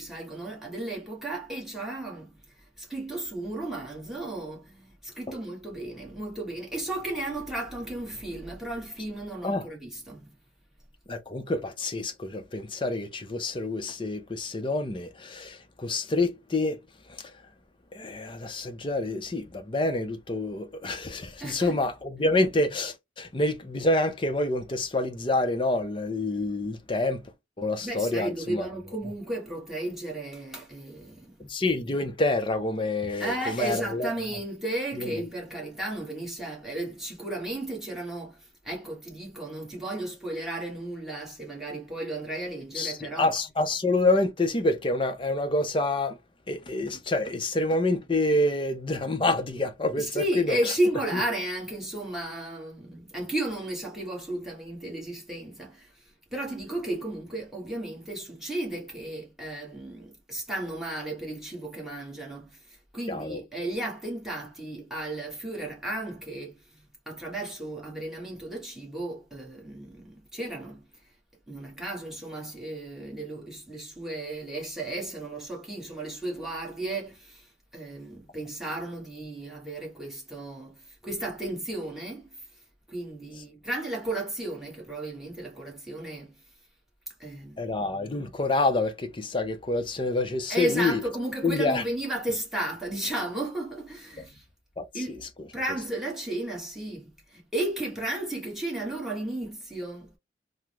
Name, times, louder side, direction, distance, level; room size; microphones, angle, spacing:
voice 1, 0.0-10.3 21.4-21.8 27.8-31.5 33.2-43.3 50.0-70.9 71.5-77.5 77.7-82.4 82.9-86.3 87.2-87.7 90.5-94.4 94.9-95.3 95.5-100.1, right 1 dB, ahead, 1.2 m, -34 dB
voice 2, 11.1-16.8 17.1-17.3 17.9-28.7 31.5-34.1 34.9-35.2 42.7-46.2 46.5-50.7 51.1-51.2 63.1-63.4 87.6-91.0 91.4-91.8 94.2-94.3 94.8-95.5, left 2 dB, 25° left, 0.5 m, -27 dB
3.5 x 2.0 x 2.9 m
head